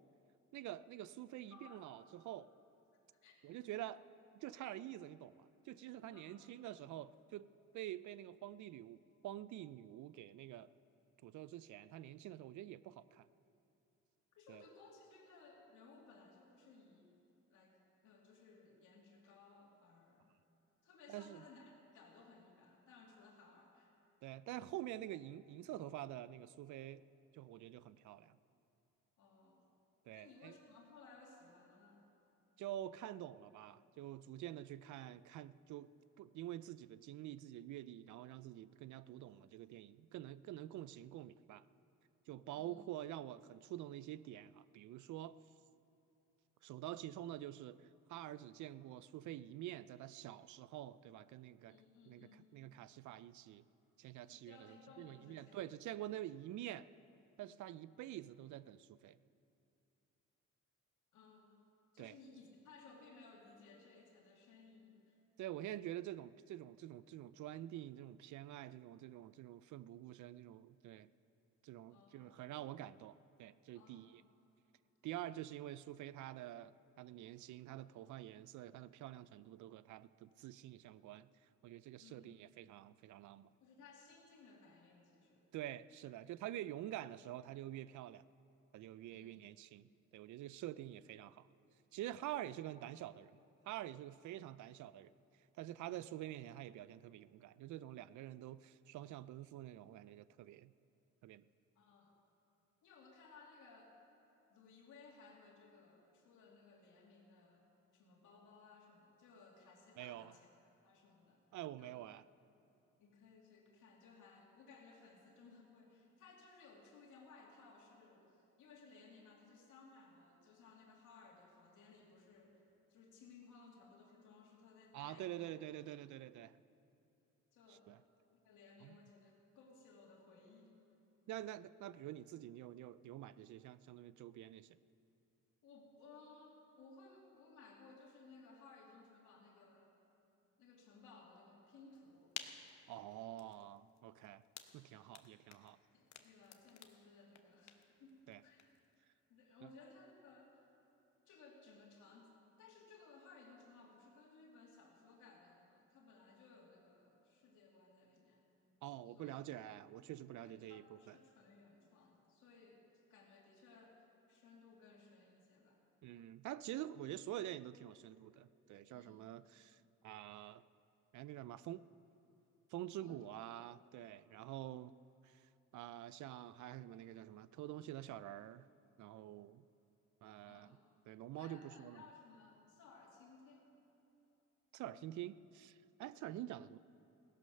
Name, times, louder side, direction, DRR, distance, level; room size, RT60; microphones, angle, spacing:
voice 1, 0.5-2.5 3.4-4.0 4.3-7.5 7.7-10.7 11.2-13.3 14.5-14.6 21.1-21.4 24.2-27.0 27.3-28.4 30.1-30.6 32.6-35.9 36.2-41.6 42.3-45.4 46.6-51.8 52.1-53.6 54.0-56.9 57.4-59.2 62.0-62.1 65.4-71.1 71.6-74.2 75.0-81.3 81.6-83.5 85.5-88.2 88.7-91.5 91.9-93.4 93.7-95.1 95.6-100.7 101.2-101.4 110.0-110.3 111.5-112.2 124.9-126.6 127.7-128.0 128.8-128.9 131.3-134.7 142.9-144.4 144.7-145.8 148.3-148.4 158.8-161.2 166.0-170.6 171.1-171.8 172.7-174.9 175.2-175.5 175.7-178.7 179.0-179.6 180.2-180.8 181.1-182.0 184.7-186.8, right 13 dB, 75° right, 17 dB, 0.5 m, -48 dB
voice 2, 1.5-1.9 3.2-3.4 6.1-6.4 14.3-17.2 17.5-20.3 20.8-23.9 29.2-29.6 30.1-32.1 42.5-42.8 51.7-52.5 54.3-55.6 61.1-61.6 61.9-65.2 71.9-72.3 73.7-74.2 82.0-82.3 83.6-85.4 89.1-89.4 94.3-94.4 101.8-102.1 102.8-104.0 104.5-107.7 107.9-110.5 110.8-111.4 111.8-112.0 113.0-122.6 122.9-125.4 127.5-127.9 128.3-130.7 135.6-139.9 140.6-142.4 145.9-148.7 149.3-150.7 151.3-158.4 159.1-159.3 160.4-164.0 164.3-165.8 168.9-169.2 173.0-173.7 180.5-180.7 181.3-183.7, left 4 dB, 80° left, 0 dB, 2.6 m, -61 dB
sound 1, 141.9-149.0, left 8 dB, 65° left, 1.1 m, -56 dB
16.5 x 11.0 x 6.5 m, 2.7 s
cardioid pair, 90°, 30 cm